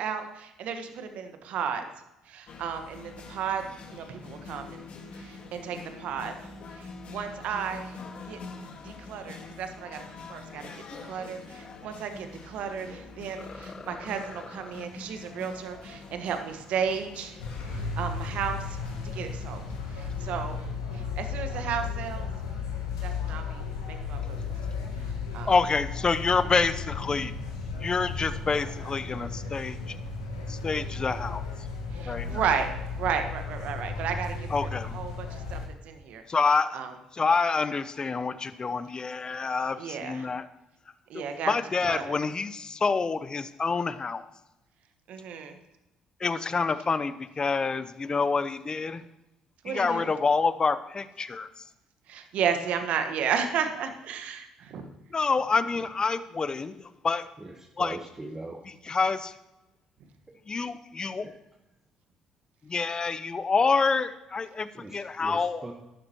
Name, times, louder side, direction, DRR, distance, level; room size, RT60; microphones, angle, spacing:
voice 1, 0.0-1.9 2.2-3.6 3.9-4.9 5.1-6.3 6.7-8.0 8.2-8.4 8.8-18.8 19.1-22.3 23.0-24.5 25.1-25.5 31.9-36.2 36.7-36.9 39.8-40.3 41.1-41.6 41.8-42.2 45.1-45.6 49.6-50.1 52.1-54.9, right 7 dB, 65° right, 7 dB, 1.4 m, -33 dB
sound 1, 2.5-20.6, left 3 dB, 50° left, 1.9 m, -45 dB
voice 2, 13.4-13.9 25.5-27.3 27.8-30.0 30.5-31.4 32.1-32.4 34.5-35.0 36.3-36.8 37.1-40.5 41.1-44.3 46.2-49.0 49.6-51.6 55.1-57.3 57.8-58.0 58.8-59.3 60.5-61.2 62.6-65.6, left 4 dB, 35° left, 14 dB, 0.8 m, -27 dB
sound 2, 17.4-35.7, left 4 dB, 85° left, 1.6 m, -35 dB
voice 3, 57.4-58.6 61.2-61.3 64.7-65.7, right 2 dB, 20° right, 1 dB, 1.4 m, -40 dB
14.5 x 12.0 x 3.0 m, 0.95 s
hypercardioid pair, 50°, 2 cm